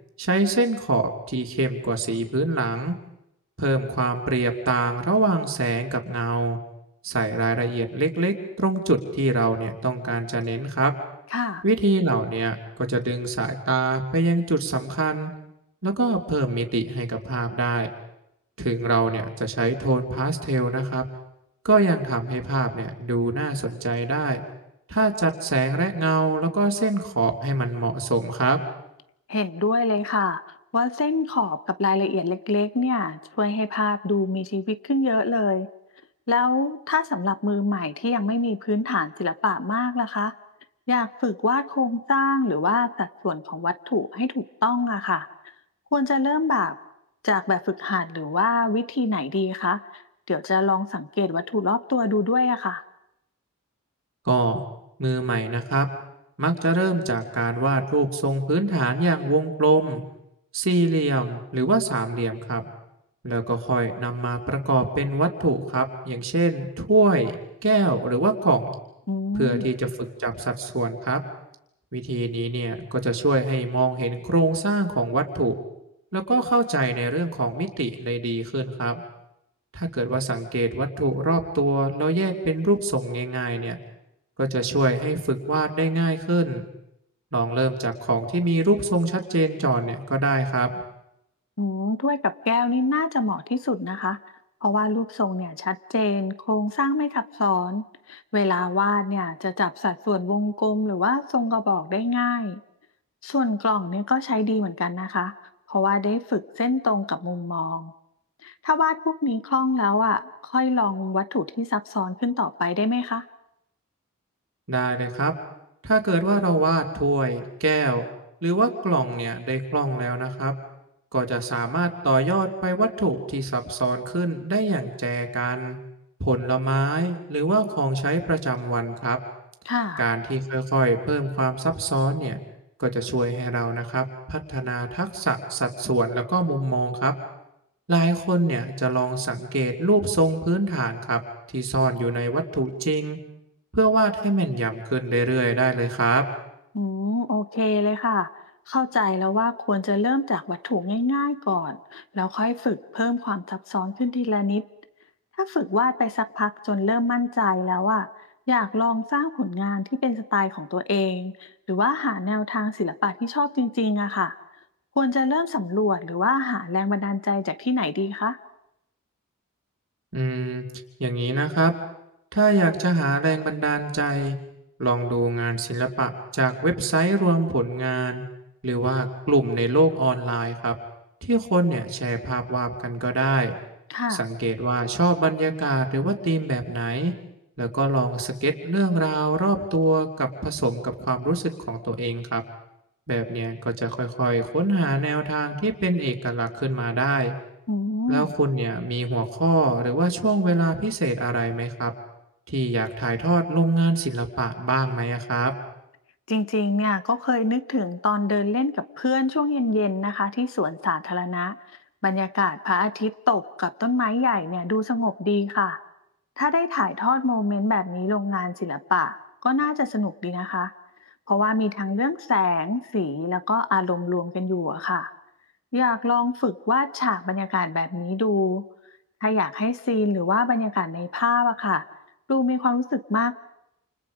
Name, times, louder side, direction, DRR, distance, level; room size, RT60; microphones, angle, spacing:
voice 1, 0.2-3.0 3.6-6.6 7.0-10.9 11.6-15.3 15.8-17.9 18.6-21.0 21.6-24.4 24.9-28.6 54.3-54.6 55.0-55.9 56.4-60.0 60.5-62.7 63.2-67.3 67.6-68.8 69.3-69.9 70.2-71.2 71.9-75.6 76.1-79.0 79.7-83.8 84.4-86.7 87.3-90.7 114.7-115.3 115.8-118.0 118.4-120.5 121.1-125.8 126.2-129.2 130.0-132.4 132.8-137.1 137.9-141.2 141.5-143.2 143.7-146.2 170.1-170.6 171.0-171.7 172.3-174.4 174.8-178.2 178.6-180.7 181.2-183.6 184.1-187.1 187.6-192.4 193.1-197.3 198.1-201.9 202.5-205.5, right 2 dB, 75° right, 4 dB, 2.9 m, -23 dB
voice 2, 11.3-11.6 29.3-30.4 30.7-35.7 36.3-40.3 40.9-45.3 45.9-46.7 47.2-49.8 50.3-52.8 69.1-69.7 91.6-94.2 94.6-102.6 103.2-105.3 105.7-107.9 108.4-113.2 129.6-130.0 146.7-148.3 148.7-154.6 155.4-158.1 158.5-161.3 161.7-164.3 165.0-168.4 183.9-184.2 197.7-198.3 206.3-211.5 212.0-215.8 216.4-219.2 219.4-220.7 221.3-225.1 225.7-228.6 229.2-231.8 232.3-233.4, left 3 dB, 75° left, 15 dB, 1.1 m, -24 dB
29.0 x 28.5 x 5.1 m, 0.79 s
head